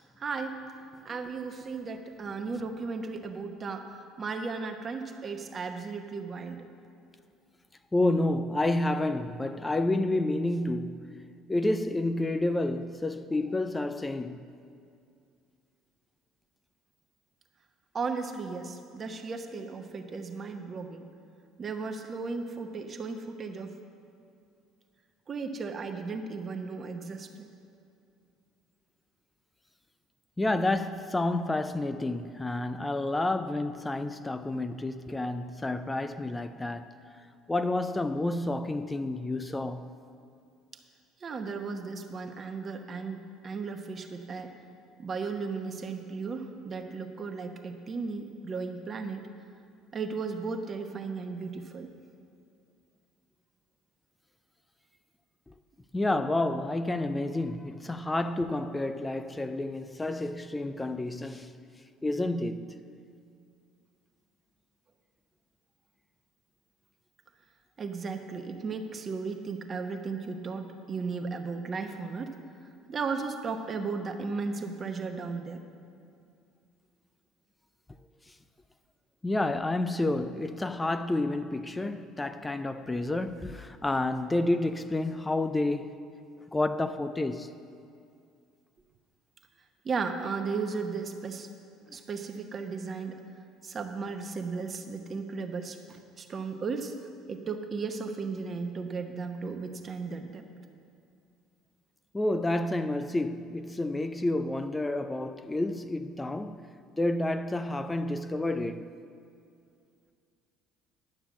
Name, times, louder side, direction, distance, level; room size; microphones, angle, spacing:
voice 1, 0.2-0.6 1.0-6.6 17.9-21.1 21.6-23.7 25.3-27.5 41.2-44.5 45.0-49.2 49.9-51.9 67.8-72.3 72.9-75.6 89.8-91.5 91.9-93.2 93.6-96.9 97.3-100.4, right 4 dB, 40° right, 1.0 m, -35 dB
voice 2, 7.9-11.2 11.5-14.4 30.4-36.9 37.5-39.9 55.9-61.5 62.0-62.7 79.2-85.9 86.5-87.5 102.1-106.7 107.0-108.9, left 2 dB, 15° left, 0.5 m, -29 dB
11.5 x 7.0 x 7.2 m
hypercardioid pair, 65°, 0 cm